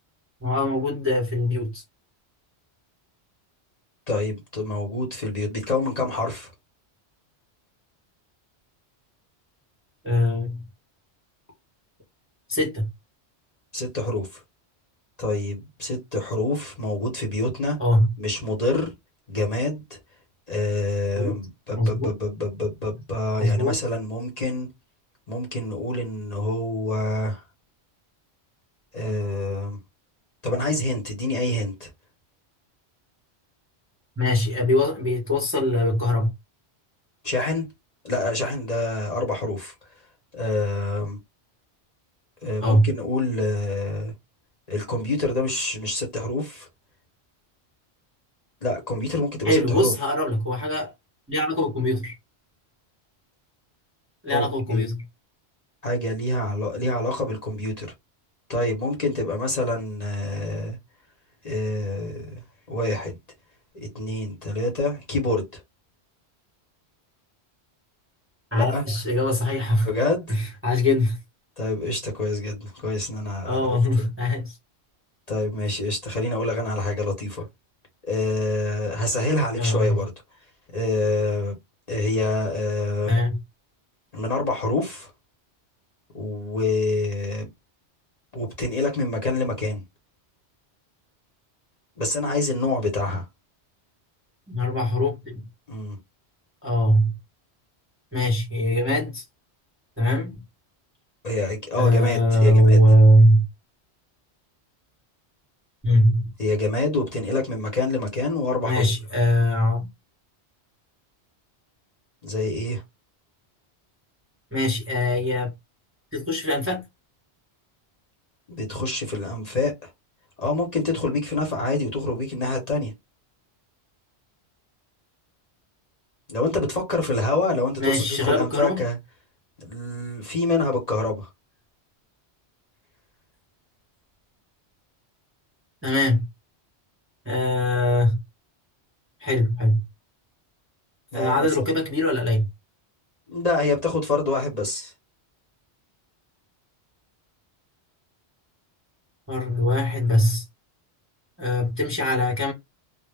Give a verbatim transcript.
هو موجود في البيوت. طيب ط- موجود في البيوت، بيتكون من كام حرف؟ آه ستة. ست حروف. طيب ست حروف موجود في بيوتنا. اه مش مضر. جماد. آه مظبوط ب ب ب مظبوط ب ب ب ب ب يعني مظبوط. مثلا ممكن ممكن نقول ان هو آه طب انا عايز هنت، اديني اي هنت. ماشي، آه، بيو- بيتوصل بالكهرباء. شاحن. لا شاحن ده اربع حروف. آه آه اه ممكن نقول آه الكمبيوتر ده مش مش ست حروف. لا الكمبيوتر ممكن تبقى ست حلو، بص حروف. هقرب لك، هو حاجة ليها علاقة بالكمبيوتر. ليها علاقة اوكي. بالكمبيوتر. حاجة ليها علا... ليها علاقة بالكمبيوتر. طيب ممكن تبقى مثلا آه آه واحد اتنين تلاتة كيبورد. لا عاش، إجابة صحيحة. بجد. عاش جدا. طيب قشطة، كويس جدا، كويس ان انا اه والله عرفت. عاش. طيب ماشي قشطة، خليني اقول لك انا على حاجة لطيفة. أه هسهلها عليك شوية اه برضو. أه هي أه تمام. من اربع حروف و... وبتنقلك من مكان لمكان، بس انا عايز النوع بتاعها. أربع حروف. مم. اه ماشي، هي جماد. تمام. هي اه جماد، هي آه و جماد. مم. هي جماد وبتنقلك من مكان لمكان واربع ماشي. حروف. آه زي ايه؟ ماشي. آه هي بتخش في الأنفاق. بتخش في الانفاق. اه ممكن تدخل بيك في نفق عادي وتخرج بيك الناحية التانية. لو انت بتفكر في الهوا، لو انت تقصد ماشي، تدخل شغالة انفاق بالكهرباء. ك- في منها بالكهرباء. تمام. آه حلو حلو. آه ها عدد اسأل. ركابها كبير ولا قليل؟ لا هي بتاخد فرد واحد بس. فرد واحد بس. آه بتمشي على كام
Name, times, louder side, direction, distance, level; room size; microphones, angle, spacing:
voice 1, 0.4-1.8 10.0-10.6 12.5-12.9 17.8-18.1 21.2-21.4 21.8-22.1 23.4-23.8 34.2-36.3 42.6-42.9 49.4-50.9 51.3-52.1 54.2-55.0 68.5-69.9 70.3-71.2 73.5-74.6 79.6-80.0 83.1-83.4 94.5-95.5 96.6-97.2 98.1-99.2 100.0-100.3 101.8-103.5 105.8-106.3 108.7-109.9 114.5-115.5 116.1-116.8 127.8-128.9 135.8-136.3 137.3-138.2 139.2-139.8 141.1-142.5 149.3-150.4 151.4-152.5, left 1 dB, 15° right, 0.7 m, -21 dB
voice 2, 4.1-6.5 13.7-14.4 15.2-17.8 18.2-18.9 19.3-20.0 20.5-24.7 25.3-27.4 28.9-29.8 30.4-31.9 37.2-37.7 38.0-39.7 40.3-41.2 42.4-44.1 44.7-46.7 48.6-49.9 54.3-54.9 55.8-57.9 58.5-60.8 61.4-62.4 62.7-63.2 63.7-65.6 68.5-68.8 69.8-70.4 71.6-74.1 75.3-77.4 78.1-80.1 80.7-81.5 81.9-83.1 84.1-85.1 86.1-87.5 88.3-89.8 92.0-93.2 95.7-96.0 101.2-102.8 106.4-108.9 112.2-112.8 118.5-119.9 120.4-122.9 126.3-129.0 129.6-131.3 137.8-138.0 141.1-141.8 143.3-144.9, left 2 dB, 40° left, 0.8 m, -26 dB
2.1 x 2.0 x 3.3 m
omnidirectional pair, 1.1 m